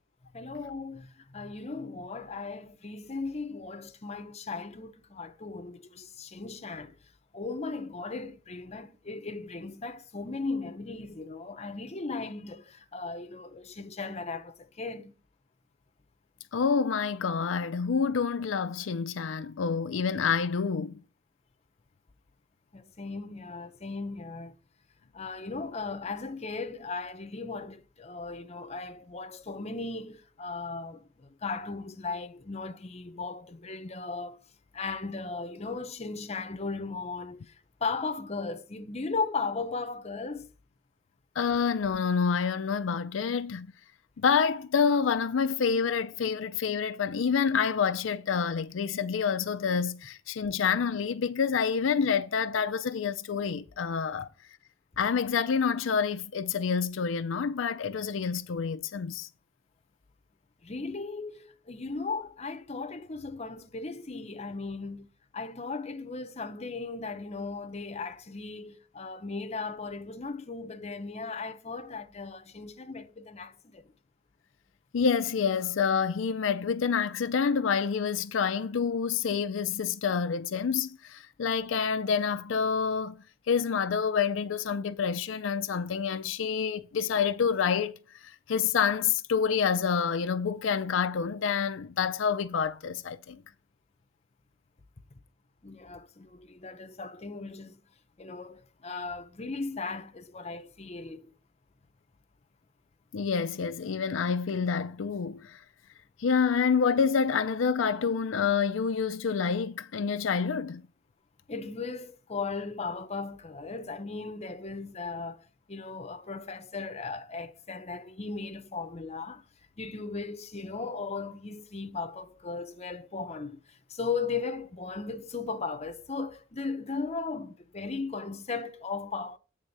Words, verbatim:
Hello, uh, you know what? I've recently watched my childhood cartoon, which was Shin Chan. Oh my God! It bring back it, it brings back so many memories. You know, I really liked uh, you know Shin Chan when I was a kid. Oh my God, who don't love Shinchan? Oh, even I do. Yeah, same here, same here. Uh, you know, uh, as a kid, I really wanted, uh, you know, I watched so many uh, cartoons like Noddy, Bob the Builder, and, uh, you know, Shin Chan, Doraemon, Powerpuff Girls. You, do you know Powerpuff Girls? Uh, no, no, no, I don't know about it. But the one of my favorite, favorite, favorite one, even I watched it uh, like recently also this Shinchan only because I even read that that was a real story. Uh, I'm exactly not sure if it's a real story or not, but it was a real story, it seems. Really? You know, I thought it was a conspiracy. I mean, I thought it was something that, you know, they actually uh, made up or it was not true. But then, yeah, I've heard that uh, Shinchan met with an accident. Yes, yes. Uh, he met with an accident while he was trying to save his sister, it seems. Like, and then after his mother went into some depression and something, and she decided to write his son's story as a, you know, book and cartoon. Then that's how we got this, I think. Yeah, absolutely. That is something which is, you know, uh, really sad, is what I feel. Yes, yes. Even I feel that too. Yeah, and what is that another cartoon uh, you used to like in your childhood? It was called Powerpuff Girls. I mean, there was, uh, you know, a Professor uh, X, and then he made a formula due to which, you know, all these three Powerpuff Girls were born. So they were born with superpowers. So the the very concept of power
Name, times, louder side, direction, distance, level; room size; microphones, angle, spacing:
voice 1, 0.3-7.0 7.3-15.1 22.7-24.5 25.1-34.4 34.7-40.5 60.6-65.1 65.3-73.9 95.6-97.8 98.2-101.3 111.5-119.4 119.8-129.4, left 4 dB, 35° left, 0.8 m, -37 dB
voice 2, 16.5-21.0 41.4-43.7 44.2-54.3 55.0-59.3 74.9-83.2 83.5-93.4 103.1-105.6 106.2-110.8, left 6 dB, 80° left, 0.5 m, -28 dB
8.7 x 3.6 x 6.6 m
head